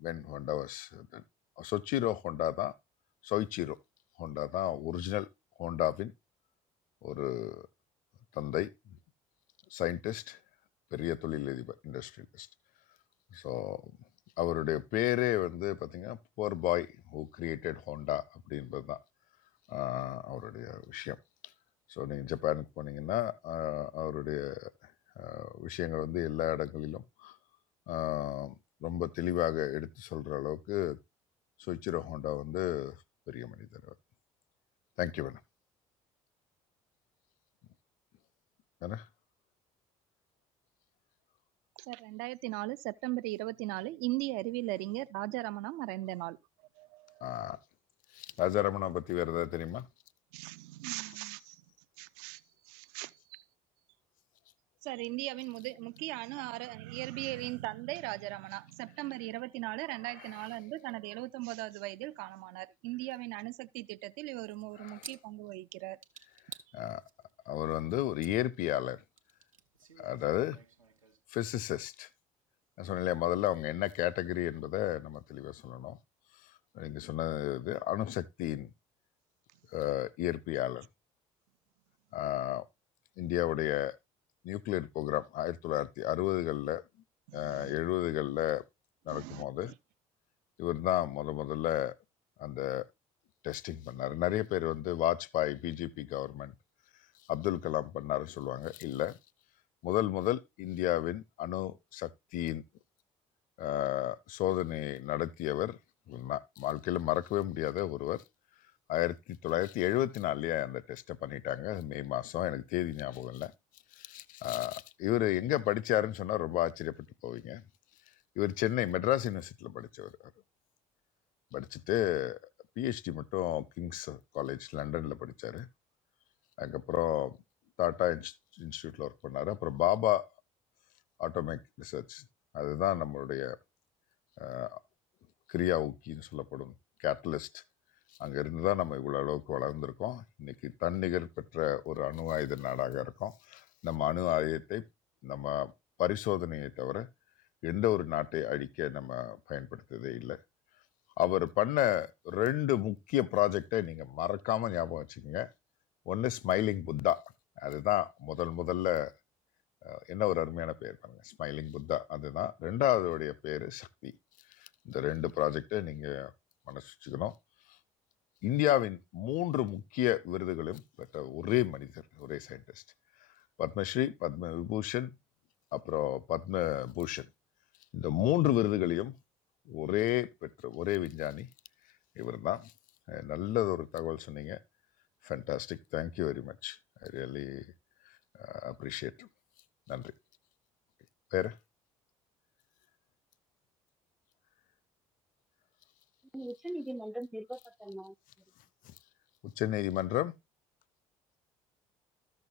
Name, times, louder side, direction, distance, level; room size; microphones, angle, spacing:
voice 1, 0.0-1.2 1.6-2.7 3.2-3.8 4.2-5.3 5.6-6.1 7.0-7.7 8.3-8.7 9.7-10.4 10.9-12.5 13.3-13.8 14.4-19.0 19.7-21.2 21.9-24.7 25.2-27.3 27.9-28.5 28.8-31.0 31.7-33.0 33.3-33.8 35.0-35.4 38.8-39.1 47.2-47.6 48.1-49.9 64.8-65.0 66.7-67.0 67.5-69.0 70.0-70.6 71.3-72.1 72.8-76.0 76.7-78.7 79.7-80.9 82.1-82.6 83.2-84.0 84.4-86.8 87.3-88.6 89.1-89.7 90.6-91.9 92.4-92.8 93.4-96.5 97.3-99.2 99.8-102.6 103.6-105.8 106.1-108.2 108.9-109.2 109.4-113.5 114.0-117.0 117.2-117.6 118.4-120.1 121.5-122.4 122.8-125.7 126.6-127.4 127.8-130.3 131.2-132.2 132.5-133.6 134.4-134.8 135.5-136.7 137.0-137.6 138.2-144.8 145.2-145.7 146.0-147.1 147.6-150.4 151.2-155.5 156.1-157.2 157.6-159.1 159.8-164.1 164.9-166.3 166.7-167.3 168.4-170.8 171.1-172.6 173.6-175.1 175.7-177.3 177.9-179.2 179.7-181.5 182.2-182.7 183.1-184.6 185.2-186.8 187.0-187.7 188.4-189.3 189.9-190.1 191.3-191.6 199.4-200.3, left 14 dB, 55° left, 0.6 m, -32 dB
voice 2, 41.8-46.4 46.8-47.2 50.3-51.6 52.0-53.4 54.8-66.0 87.3-87.8 89.1-89.7, right 19 dB, 65° right, 0.4 m, -38 dB
sound 1, 64.4-65.6 66.0-66.7 67.0-68.3 68.6-71.2, right 6 dB, 90° right, 0.9 m, -52 dB
voice 3, 196.3-198.1, right 1 dB, ahead, 0.4 m, -40 dB
13.5 x 6.5 x 2.6 m
figure-of-eight pair, 55°, 17 cm